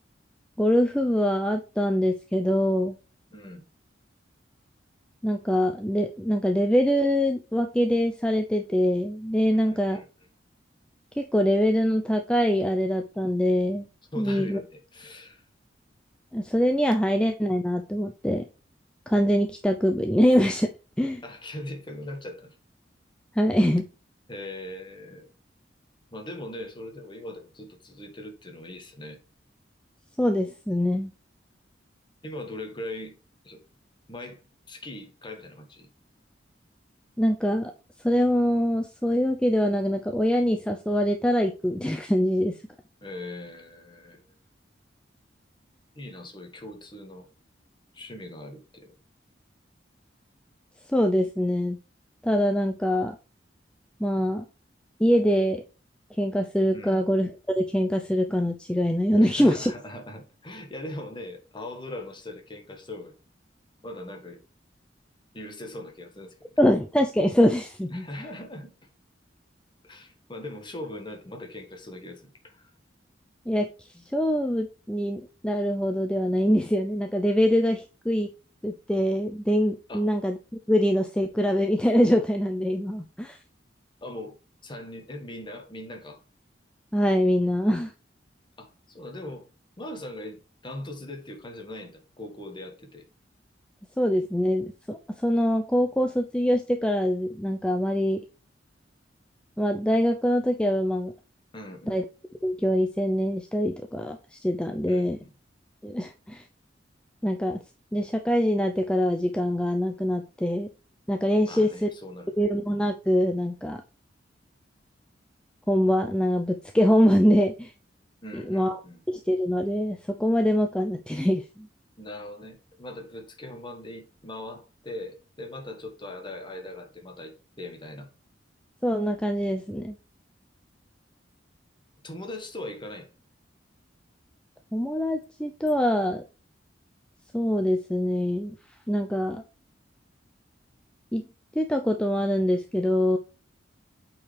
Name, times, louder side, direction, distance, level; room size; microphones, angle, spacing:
voice 1, 0.6-3.0 5.2-10.0 11.2-13.9 14.2-14.6 16.3-18.4 19.1-20.7 21.0-21.2 23.3-23.9 30.2-31.1 37.2-37.7 38.0-42.6 50.9-51.8 52.2-53.2 54.0-54.4 55.0-55.6 56.2-59.7 66.6-68.1 73.5-73.7 73.9-78.3 78.6-80.4 80.7-83.4 86.9-87.9 94.0-98.2 99.6-101.1 101.9-102.0 102.4-105.2 105.8-106.4 107.2-107.6 107.9-110.7 111.1-111.9 112.4-113.8 115.7-117.7 118.3-118.8 119.1-121.7 128.8-130.0 134.7-136.2 137.3-138.5 138.9-139.4 141.1-141.2 141.6-143.2, equal, 5° left, 0.5 m, -24 dB
voice 2, 3.3-3.6 9.5-10.1 14.1-15.4 21.2-22.6 24.3-25.3 26.1-29.2 32.2-33.2 33.4-33.6 34.1-34.4 34.7-35.9 43.0-44.3 45.9-47.3 47.9-48.9 56.7-57.0 59.2-63.1 63.8-64.4 65.3-66.4 67.9-68.7 69.8-72.7 79.9-80.1 84.0-84.4 84.6-86.2 88.6-89.4 89.8-93.1 101.5-102.0 104.9-105.3 111.4-112.3 118.2-119.0 122.0-128.1 132.0-133.1, left 1 dB, 25° left, 1.6 m, -40 dB
8.5 x 4.7 x 3.3 m
head